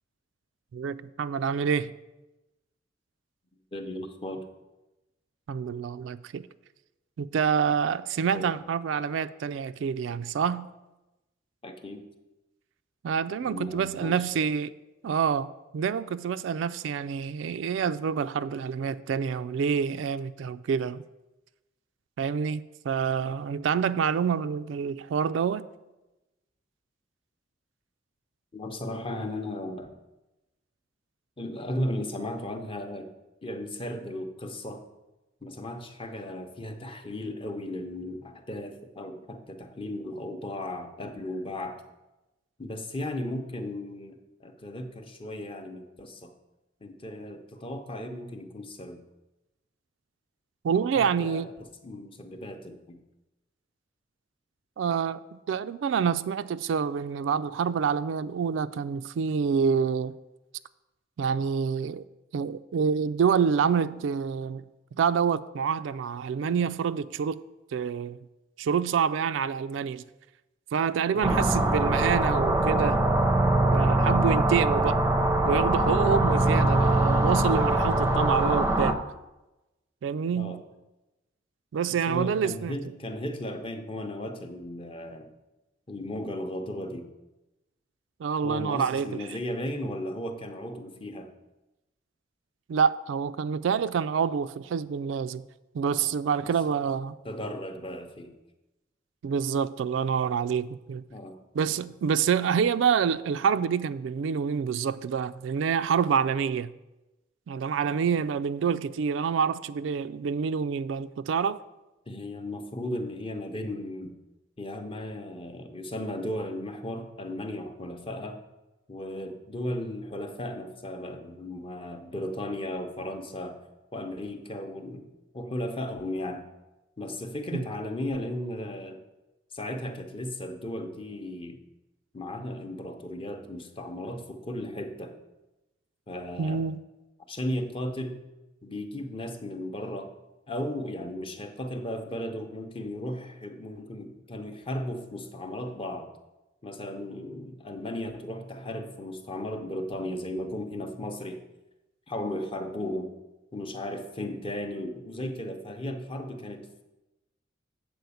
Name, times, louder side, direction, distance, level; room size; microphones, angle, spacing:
voice 1, 0.7-1.9 5.5-6.5 7.2-10.7 13.0-14.7 15.0-21.0 22.2-25.7 50.6-51.5 54.8-60.1 61.2-62.0 62.3-64.6 64.9-67.4 67.7-68.2 68.6-70.0 70.7-73.0 73.7-75.0 75.4-79.0 80.0-80.6 81.7-82.7 88.2-89.2 92.7-95.4 95.7-97.2 99.2-101.0 101.5-106.7 107.5-111.6 127.5-127.6 136.4-136.8, right 6 dB, 75° right, 0.3 m, -27 dB
voice 2, 3.7-4.5 8.3-8.6 11.6-12.0 13.4-14.2 28.5-29.9 31.4-33.1 33.4-34.9 35.4-41.8 42.6-46.3 46.8-49.0 50.7-51.5 51.8-53.0 71.1-71.5 80.3-80.6 82.1-85.3 85.9-87.1 88.4-91.3 96.0-96.5 97.2-98.4 101.1-101.4 112.1-114.2 114.6-118.4 118.9-123.6 123.9-125.1 125.3-126.4 127.0-129.0 129.5-131.6 132.1-135.2 136.1-136.6 137.3-138.2 138.6-140.1 140.5-146.1 146.6-151.4 152.1-153.1 153.5-156.8, left 1 dB, 30° left, 0.7 m, -35 dB
sound 1, 71.2-78.9, right 1 dB, 15° right, 0.5 m, -23 dB
7.9 x 4.1 x 7.0 m
head